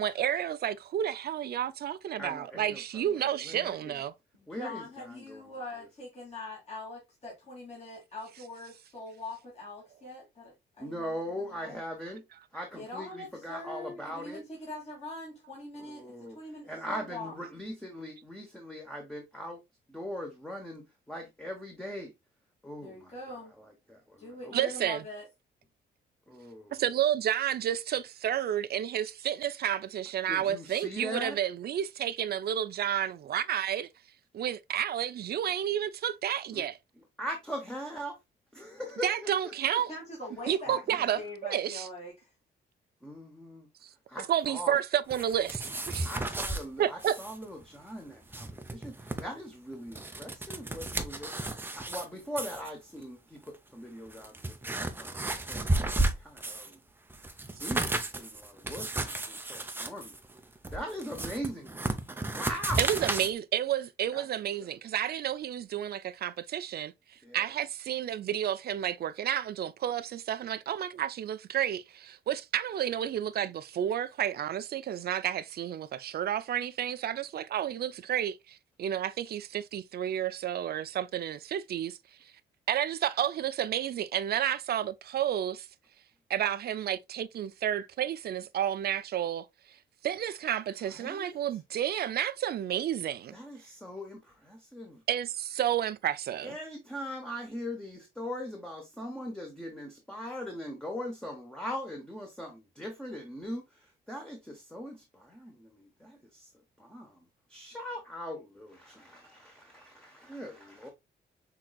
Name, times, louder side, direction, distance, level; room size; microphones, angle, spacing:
voice 1, 0.0-4.1 24.5-25.0 26.7-33.9 34.3-36.8 39.0-39.9 40.5-41.9 43.8-43.9 44.3-46.1 46.8-47.2 62.8-66.9 67.3-82.0 82.7-85.7 86.3-89.4 90.0-93.3 95.1-96.6, right 10 dB, 55° right, 0.5 m, -31 dB
voice 2, 2.2-4.0 4.5-5.5 10.8-12.2 12.5-14.4 15.8-16.4 16.7-19.6 19.9-22.1 22.6-23.1 23.6-24.5 26.3-26.8 30.3-31.4 36.5-36.6 37.2-38.2 38.5-39.5 40.7-41.0 43.0-43.7 44.1-44.8 46.0-51.3 51.7-55.2 55.5-56.8 57.5-60.1 60.7-61.8 62.2-62.9 64.1-64.3 64.6-64.7 67.2-67.5 90.8-91.4 93.3-95.0 96.4-106.5 106.8-107.2 107.5-110.9, equal, 5° left, 1.0 m, -41 dB
voice 3, 4.3-11.8 12.8-17.3 22.8-23.5 24.2-25.3 39.9-42.3, left 2 dB, 35° left, 2.4 m, -43 dB
sound 1, 45.1-46.6 47.0-47.4 47.6-47.7 48.1-49.2 49.7-52.0 52.4-52.7 53.5-53.6 54.1-56.7 57.1-63.3, right 2 dB, 10° right, 0.6 m, -33 dB
6.0 x 3.8 x 2.3 m
cardioid pair, 130°, 19 cm